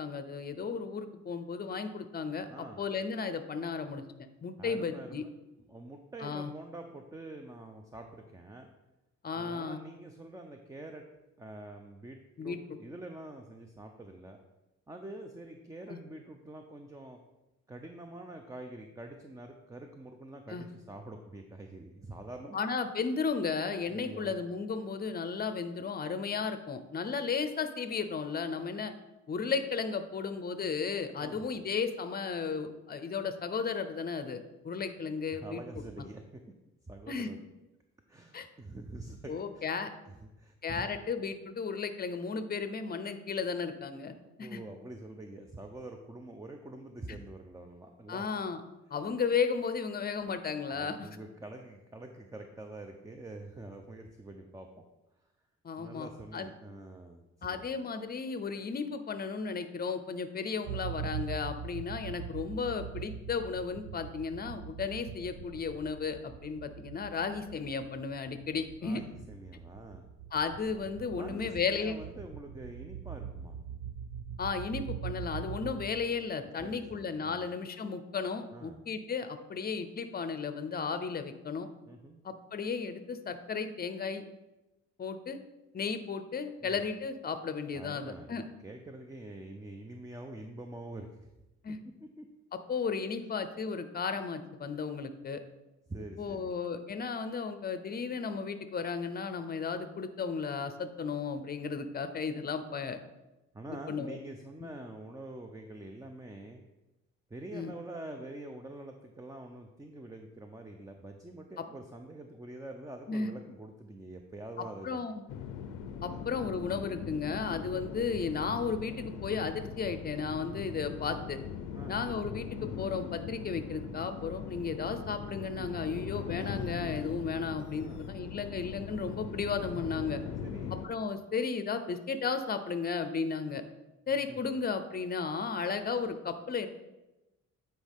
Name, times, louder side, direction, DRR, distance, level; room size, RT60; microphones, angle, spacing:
voice 1, 0.0-5.2 6.2-6.5 9.2-9.8 12.4-12.6 15.9-16.0 20.5-20.7 22.5-28.9 29.3-35.6 36.0-36.1 37.1-37.3 38.3-38.5 39.3-39.9 40.6-44.6 48.1-48.6 48.9-51.1 55.6-56.5 57.4-69.0 70.3-71.9 74.4-81.7 82.2-84.2 85.0-85.4 85.7-88.4 91.6-91.8 92.5-95.4 96.2-103.0 103.9-104.2 107.5-107.7 113.1-113.3 114.6-115.2 116.0-121.4 121.9-130.2 130.8-133.6 134.1-136.7, left 5 dB, 30° left, 10 dB, 0.6 m, -34 dB
voice 2, 2.5-2.8 4.6-5.3 5.7-8.7 9.3-11.0 11.4-14.4 14.9-17.2 17.7-22.6 23.9-24.3 31.2-31.5 35.3-36.2 36.8-37.4 38.1-39.7 40.1-40.8 44.2-48.2 50.7-54.7 55.8-57.7 68.8-70.0 71.2-73.6 76.6-77.5 78.5-78.8 81.9-82.2 86.6-86.8 87.7-91.3 91.7-92.3 95.9-96.5 103.5-106.7 107.3-115.0 116.0-116.2 121.7-122.0 127.8-128.0 130.4-130.8 134.3-134.4, right 2 dB, 10° right, 4 dB, 0.5 m, -46 dB
sound 1, 60.6-76.3, right 7 dB, 85° right, 0.6 m, -42 dB
sound 2, 115.3-130.9, left 7 dB, 90° left, 0.6 m, -40 dB
8.8 x 4.5 x 3.5 m, 1.0 s
cardioid pair, 90°, 30 cm